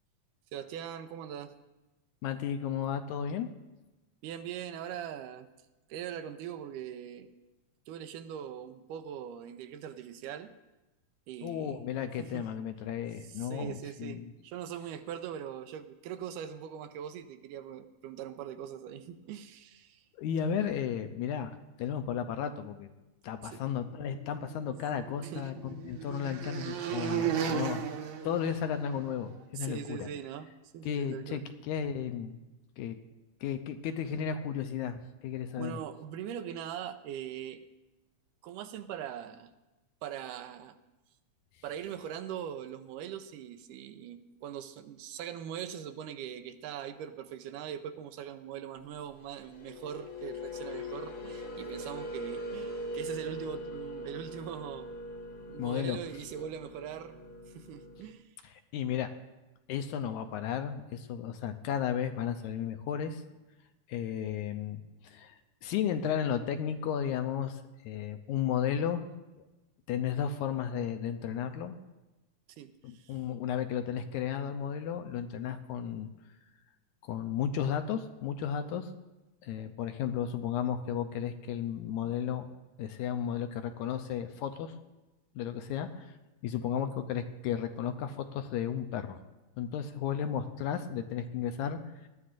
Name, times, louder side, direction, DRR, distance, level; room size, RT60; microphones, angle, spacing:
voice 1, 0.5-1.5 4.2-5.5 5.9-7.3 7.9-10.5 11.3-11.8 12.2-12.5 13.3-20.0 23.4-23.6 25.2-25.7 29.5-31.4 35.6-37.6 38.4-39.5 40.0-40.8 41.6-54.9 55.4-58.3 72.6-72.7 73.0-73.2, right 9 dB, 85° right, 9 dB, 2.3 m, -41 dB
voice 2, 2.2-3.5 11.4-14.3 20.2-22.9 23.2-27.9 28.2-30.1 30.9-32.4 32.8-33.0 33.4-35.8 55.6-56.0 58.4-59.1 59.7-63.2 63.9-65.3 65.6-69.1 69.4-69.5 69.9-71.8 72.8-76.1 77.0-78.9 79.4-82.5 82.8-84.7 85.4-86.1 86.4-89.2 89.6-92.1, left 8 dB, 80° left, 7 dB, 1.9 m, -34 dB
sound 1, 24.5-29.1, right 8 dB, 70° right, 2.2 m, -35 dB
sound 2, 49.1-58.1, equal, 55° left, 0.8 m, -41 dB
19.0 x 13.0 x 2.5 m, 1.1 s
omnidirectional pair, 3.6 m